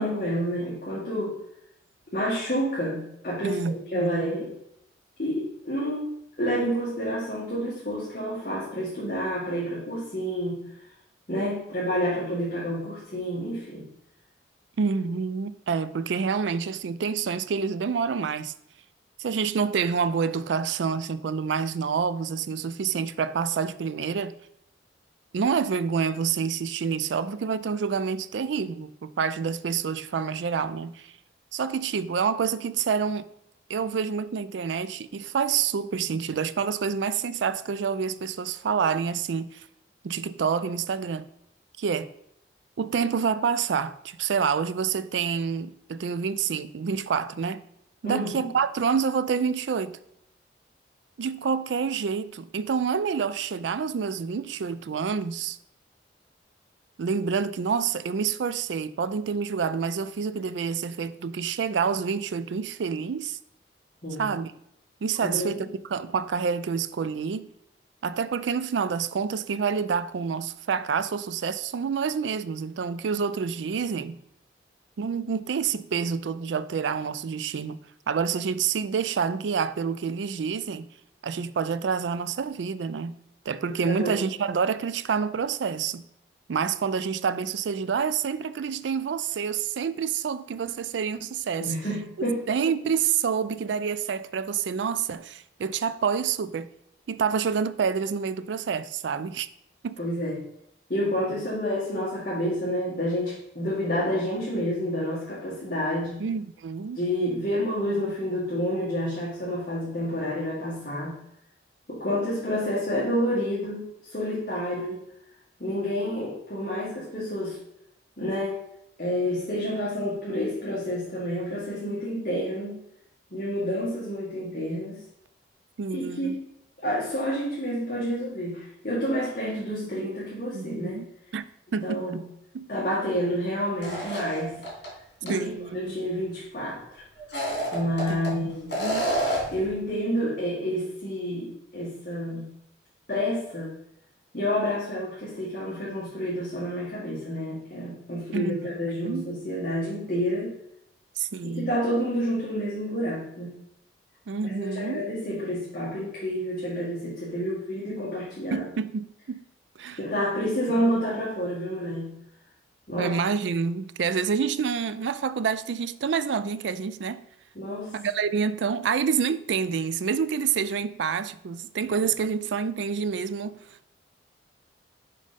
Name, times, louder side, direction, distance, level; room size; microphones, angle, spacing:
voice 1, 0.0-1.4 2.1-4.5 5.2-6.1 6.4-10.6 11.3-13.9 48.0-48.5 64.0-64.2 65.2-65.6 83.7-84.1 91.6-92.4 100.0-100.4 100.9-106.2 107.0-111.2 111.9-113.8 114.1-115.0 115.6-117.6 118.2-118.6 119.0-122.8 123.3-125.0 125.9-126.5 126.8-131.0 131.8-132.2 132.7-134.6 135.2-137.0 137.7-138.7 139.5-142.5 143.1-143.7 144.3-150.6 151.4-153.5 154.4-158.7 159.9-162.1 162.9-163.2 167.6-167.9, equal, 45° left, 1.8 m, -29 dB
voice 2, 3.4-4.4 14.8-18.5 19.2-24.4 25.3-31.1 31.5-33.3 33.7-39.6 40.0-41.3 41.8-42.1 42.8-47.6 48.0-50.0 51.2-55.6 57.0-63.4 64.2-64.5 65.0-67.5 68.0-74.2 75.0-77.8 78.1-80.9 81.2-83.2 83.5-86.1 86.5-91.7 92.2-96.7 97.1-99.5 99.8-100.0 106.2-107.0 125.8-126.3 130.5-131.1 131.3-131.4 131.7-132.2 132.5-132.7 135.3-135.9 138.2-139.1 148.3-148.7 149.0-149.3 151.2-151.8 154.3-155.1 158.5-159.4 159.8-160.0 163.0-167.3 167.9-173.7, right 6 dB, 80° right, 0.4 m, -28 dB
sound 1, 133.8-134.9 135.3-135.4 137.2-138.3 138.7-139.6, right 1 dB, 70° left, 3.0 m, -28 dB
5.4 x 5.3 x 5.1 m
head